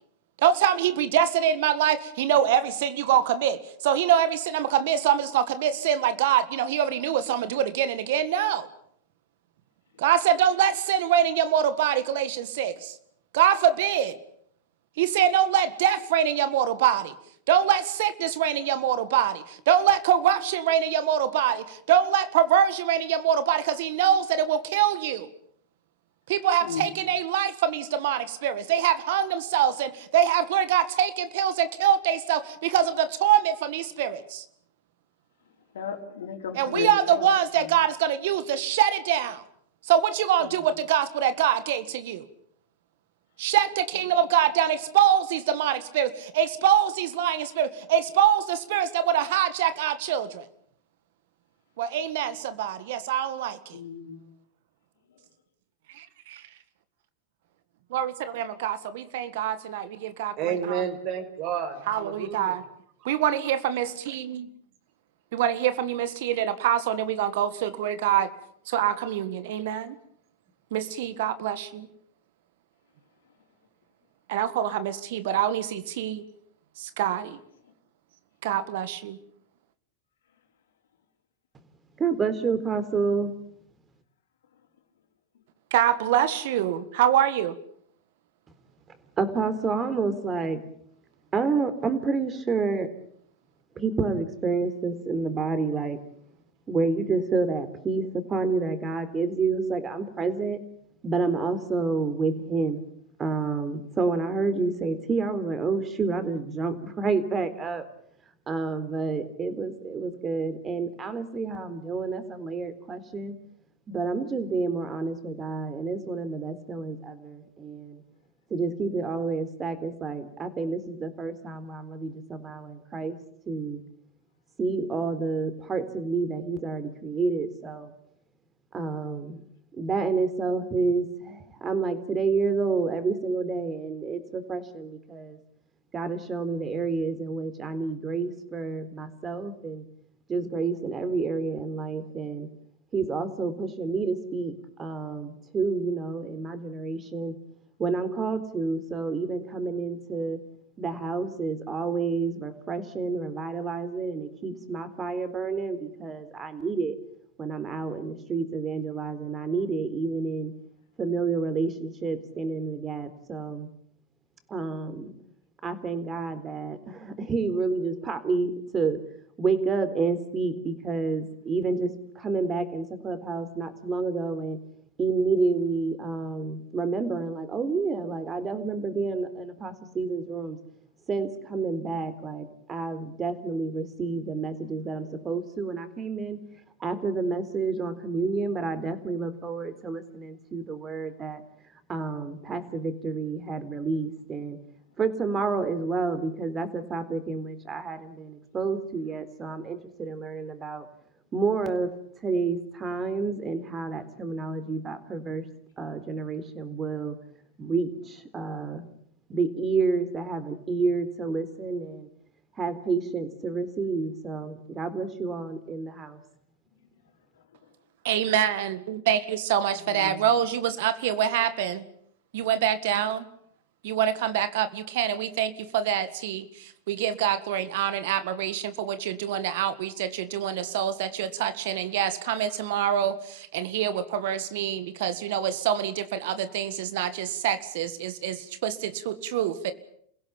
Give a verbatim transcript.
Don't tell me he predestinated my life. He know every sin you going to commit. So he know every sin I'm going to commit, so I'm just going to commit sin like God. You know, he already knew it, so I'm going to do it again and again. No. God said, don't let sin reign in your mortal body, Galatians six. God forbid. He said, don't let death reign in your mortal body. Don't let sickness reign in your mortal body. Don't let corruption reign in your mortal body. Don't let perversion reign in your mortal body, because he knows that it will kill you. People have taken a life from these demonic spirits. They have hung themselves, and they have, glory to God, taken pills and killed themselves because of the torment from these spirits. And we are the ones that God is going to use to shut it down. So what you going to do with the gospel that God gave to you? Shut the kingdom of God down. Expose these demonic spirits. Expose these lying spirits. Expose the spirits that want to hijack our children. Well, amen, somebody. Yes, I don't like it. Glory to the Lamb of God. So we thank God tonight. We give God praise. Amen. Thank God. Hallelujah, God. We want to hear from Miss T. We want to hear from you, Miss T, and then Apostle, and then we're going to go to, glory to God, to our communion. Amen. Miss T, God bless you. And I'll call her Miss T, but I only see T. Scotty. God bless you. God bless you, Apostle. God bless you. How are you? Apostle, almost like, I don't know, I'm pretty sure people have experienced this in the body, like, where you just feel that peace upon you that God gives you. It's like I'm present, but I'm also with him. Um, so when I heard you say T, I was like, oh shoot, I just jumped right back up. Um, but it was it was good. And honestly, how I'm doing, that's a layered question, but I'm just being more honest with God, and it's one of the best feelings ever. And to just keep it all the way a stack, it's like, I think this is the first time where I'm really just allowing Christ to see all the parts of me that he's already created. So um, that in itself is, I'm like today years old every single day, and it's refreshing because God has shown me the areas in which I need grace for myself and just grace in every area in life. And he's also pushing me to speak um, to, you know, in my generation when I'm called to. So even coming into the house is always refreshing, revitalizing, and it keeps my fire burning because I need it when I'm out in the streets evangelizing. I need it even in familiar relationships, standing in the gap. So um, I thank God that he really just popped me to wake up and speak, because even just coming back into Clubhouse not too long ago and immediately um, remembering like, oh yeah, like I definitely remember being in Apostle Stephen's rooms. Since coming back, like I've definitely received the messages that I'm supposed to. And I came in after the message on communion, but I definitely look forward to listening to the word that um, Pastor Victory had released, and for tomorrow as well, because that's a topic in which I hadn't been exposed to yet. So I'm interested in learning about more of today's times and how that terminology about perverse uh, generation will reach uh, the ears that have an ear to listen and have patience to receive. So God bless you all in the house. Amen. Thank you so much for that. Rose, you was up here. What happened? You went back down? You want to come back up? You can, and we thank you for that, T. We give God glory and honor and admiration for what you're doing, the outreach that you're doing, the souls that you're touching. And yes, come in tomorrow and hear what perverse mean, because you know it's so many different other things. It's not just sex, it's, it's, it's twisted t- truth. It,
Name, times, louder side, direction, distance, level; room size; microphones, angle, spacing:
voice 1, 0.4-8.7 10.0-13.0 13.3-14.1 15.0-17.1 17.5-25.3 26.3-34.4 36.6-39.4 39.9-42.2 43.4-50.4 51.8-53.8 57.9-60.8 61.9-62.6 63.1-64.5 65.3-68.3 68.7-70.0 70.7-71.9 74.3-76.2 76.8-77.4 78.4-79.2 85.7-87.6 218.0-221.8 222.3-223.3 223.8-239.7, right 10 dB, 70° right, 1.8 m, -24 dB
voice 2, 35.7-37.3 37.6-37.7 53.7-54.2 219.8-220.2, left 7 dB, 85° left, 4.4 m, -34 dB
voice 3, 60.4-62.6, right 8 dB, 50° right, 5.3 m, -30 dB
voice 4, 82.0-83.3 89.2-90.6 91.3-92.9 93.8-96.0 96.7-100.6 101.0-102.8 103.2-107.9 108.5-113.4 113.9-118.0 118.5-123.2 123.5-123.8 124.6-127.9 128.7-129.4 129.8-135.4 135.9-139.8 140.3-142.5 142.9-147.3 147.8-150.4 150.8-157.0 157.4-160.5 161.0-163.7 164.5-165.1 165.6-169.0 169.4-174.6 175.0-180.6 181.1-186.4 186.8-191.4 191.9-194.6 195.0-200.9 201.3-201.9 202.2-205.4 205.8-207.2 207.6-208.8 209.3-212.1 212.6-216.2, right 4 dB, 25° right, 3.9 m, -29 dB
28.5 x 16.5 x 8.8 m
hypercardioid pair, 105°, 0 cm